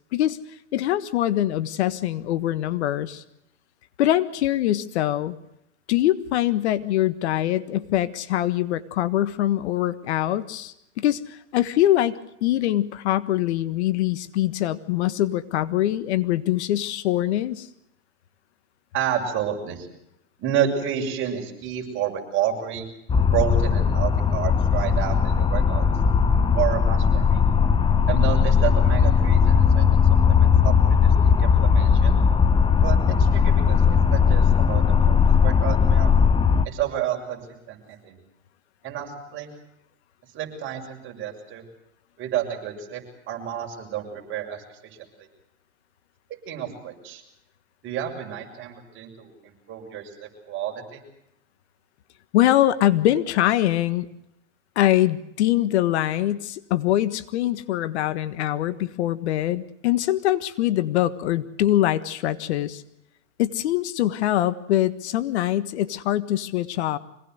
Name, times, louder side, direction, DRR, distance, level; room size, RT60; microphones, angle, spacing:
voice 1, 0.7-3.2 4.0-5.3 5.9-12.1 12.4-17.7 52.3-54.1 54.7-62.8 63.4-67.0, left 13 dB, 60° left, 13 dB, 1.6 m, -23 dB
voice 2, 18.9-19.9 20.4-22.9 23.3-25.9 26.5-27.4 28.1-32.2 32.8-33.8 34.1-36.2 36.7-38.2 38.8-39.5 40.3-41.7 42.2-45.3 46.5-47.2 47.8-51.0, right 10 dB, 30° right, 2 dB, 7.0 m, -30 dB
sound 1, 23.1-36.7, left 6 dB, 15° left, 1.2 m, -18 dB
26.0 x 19.0 x 8.0 m, 0.82 s
hypercardioid pair, 125°, 37 cm